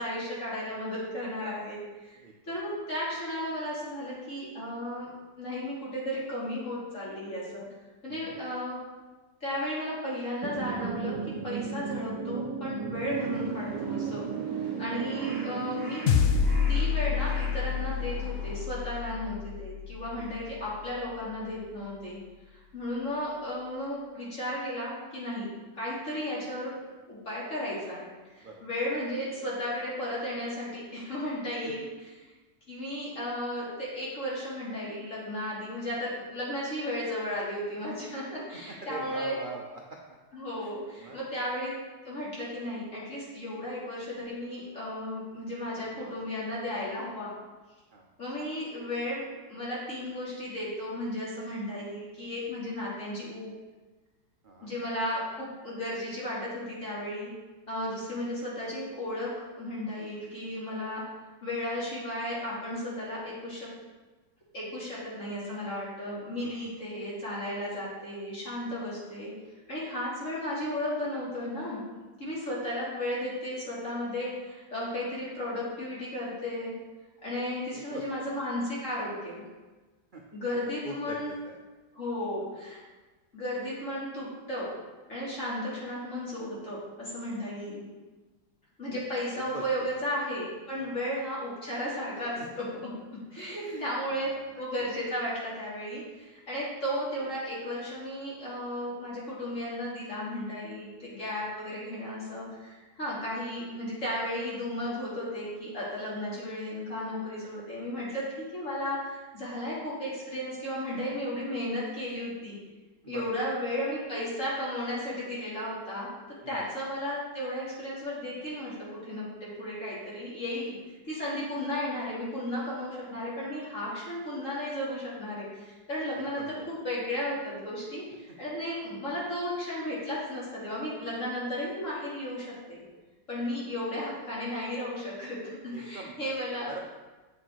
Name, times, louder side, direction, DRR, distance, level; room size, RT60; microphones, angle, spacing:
voice 1, 0.0-1.8 2.0-2.2 2.5-5.1 5.4-7.6 8.0-8.8 9.4-11.2 11.4-14.2 14.6-16.0 16.7-22.2 22.5-25.5 25.7-26.7 27.1-28.0 28.3-31.9 32.7-39.4 40.3-41.7 42.0-47.3 48.2-53.5 54.6-57.3 57.7-61.0 61.4-63.7 64.5-69.3 69.7-71.8 72.2-76.7 77.2-79.4 80.3-81.3 81.9-82.8 83.3-84.7 85.1-87.8 88.8-92.7 93.3-94.3 94.6-108.2 108.5-112.6 113.1-116.1 116.5-120.7 121.1-132.8 133.3-136.7, left 1 dB, 40° left, -8 dB, 3.5 m, -34 dB
sound 1, 10.4-18.0, right 7 dB, 85° right, 1.3 m, -35 dB
Crow, 13.1-18.6, equal, 15° left, 1.9 m, -44 dB
sound 2, 16.1-20.6, left 6 dB, 90° left, 0.6 m, -28 dB
voice 2, 38.7-40.0 40.6-40.7 41.0-41.2 45.9-46.2 47.9-48.0 52.5-52.6 54.4-54.7 66.4-66.7 68.7-68.8 72.2-72.4 77.7-78.3 80.1-80.2 80.8-81.6 88.9-89.0 89.4-90.0 90.8-90.9 92.4-92.5 93.4-94.4 101.2-101.4 110.9-111.0 113.0-113.3 116.4-116.7 126.1-126.6 135.7-136.3 136.7-136.8, right 3 dB, 50° right, 0 dB, 0.6 m, -43 dB
8.5 x 6.5 x 4.7 m, 1.2 s
omnidirectional pair, 2.0 m